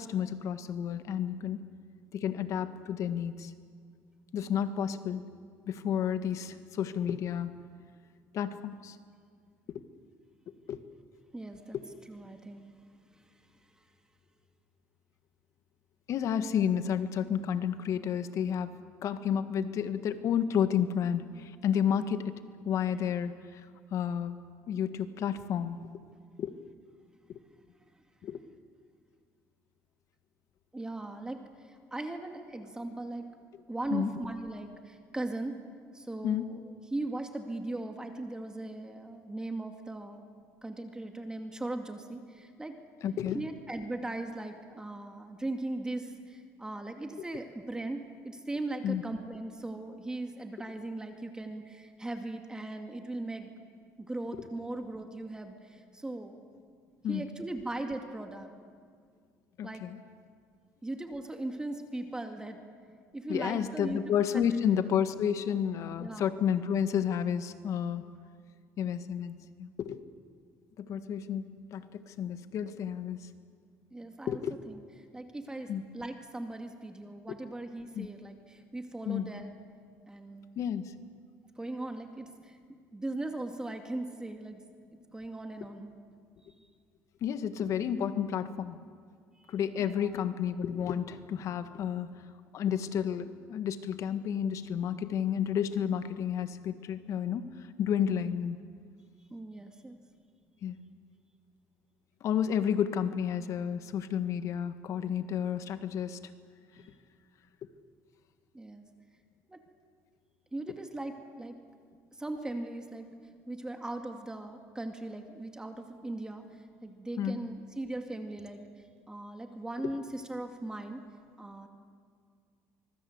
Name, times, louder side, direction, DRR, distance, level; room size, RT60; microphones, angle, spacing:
voice 1, 0.0-1.7 2.1-3.5 4.3-5.3 5.7-7.5 8.3-9.0 10.7-10.8 16.1-18.7 19.0-22.4 22.6-23.6 23.9-24.4 24.7-25.8 26.4-26.5 28.2-28.4 33.9-34.1 36.2-36.5 43.0-43.4 48.8-49.0 57.0-57.3 59.6-60.0 63.3-68.0 68.8-70.0 70.8-73.3 74.3-74.6 75.7-75.8 77.9-78.1 79.1-79.3 80.5-80.9 87.2-88.8 89.5-92.1 92.5-97.4 97.8-98.6 100.6-100.8 102.2-106.2 117.2-117.4, left 8 dB, 55° left, 10 dB, 1.6 m, -31 dB
voice 2, 11.3-11.8 12.1-12.7 13.1-13.4 13.8-13.9 27.9-28.0 30.7-33.3 33.7-35.6 35.9-36.6 36.9-40.2 40.6-42.8 43.3-53.5 54.0-56.5 57.1-58.5 59.6-59.8 60.8-62.6 63.1-64.6 65.0-65.1 66.0-66.4 73.9-74.8 75.1-79.5 80.1-80.5 81.6-82.6 82.9-84.6 84.9-85.9 89.4-90.2 99.3-100.0 108.5-108.8 109.5-109.6 110.5-111.6 112.1-113.1 113.5-118.6 119.1-121.0 121.4-121.7, right 2 dB, 10° right, 5 dB, 2.3 m, -39 dB
25.0 x 22.5 x 8.1 m, 2.1 s
cardioid pair, 110°, 6 cm